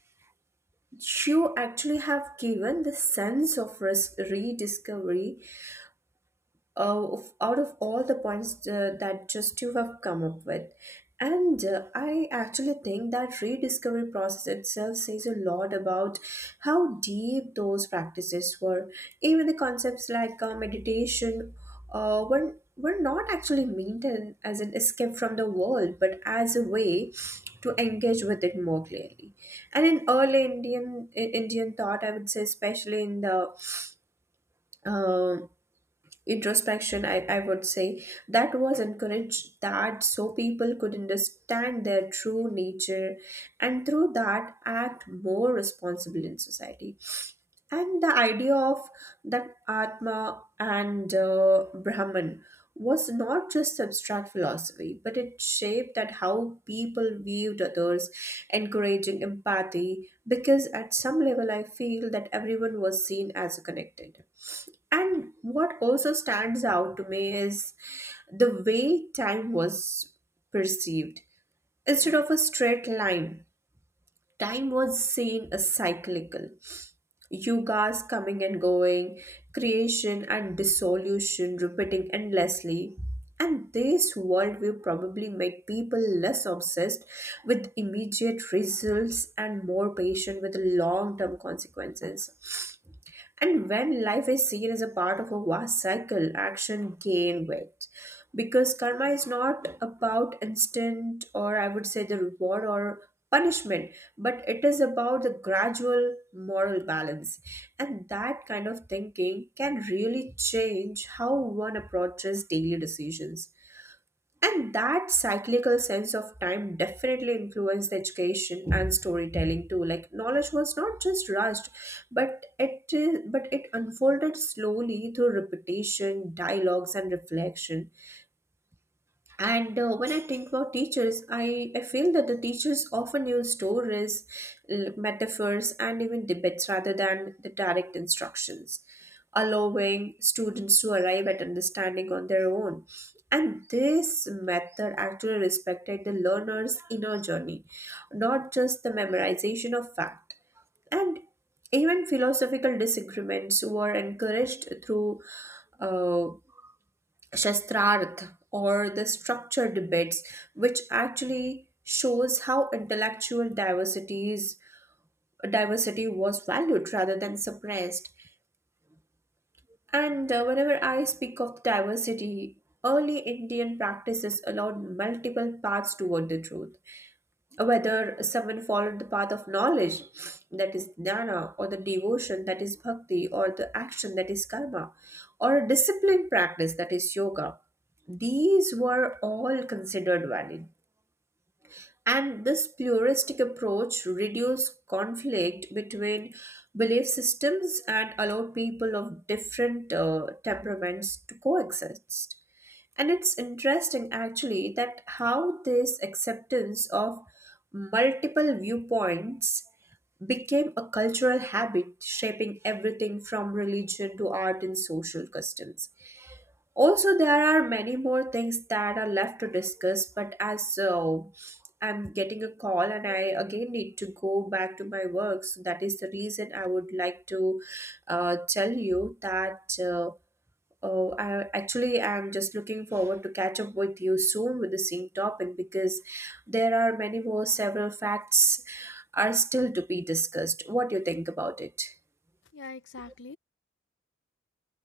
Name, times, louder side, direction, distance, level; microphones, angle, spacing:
voice 1, 0.9-5.9 6.8-33.9 34.8-35.5 36.3-47.3 47.7-52.4 52.8-64.1 64.4-64.7 64.9-70.1 70.5-71.2 71.9-73.4 74.4-76.9 77.3-83.0 83.4-92.8 93.1-97.7 97.9-103.1 103.3-114.0 114.4-128.2 129.4-150.2 150.9-151.3 151.7-156.7 157.3-164.5 165.4-168.0 169.9-172.5 172.8-177.1 177.5-187.6 188.1-190.7 191.7-202.3 202.6-209.6 210.2-215.7 216.0-216.4 216.8-230.2 230.8-241.9, right 1 dB, 15° right, 0.9 m, -28 dB
voice 2, 242.5-243.4, left 4 dB, 90° left, 0.9 m, -42 dB
head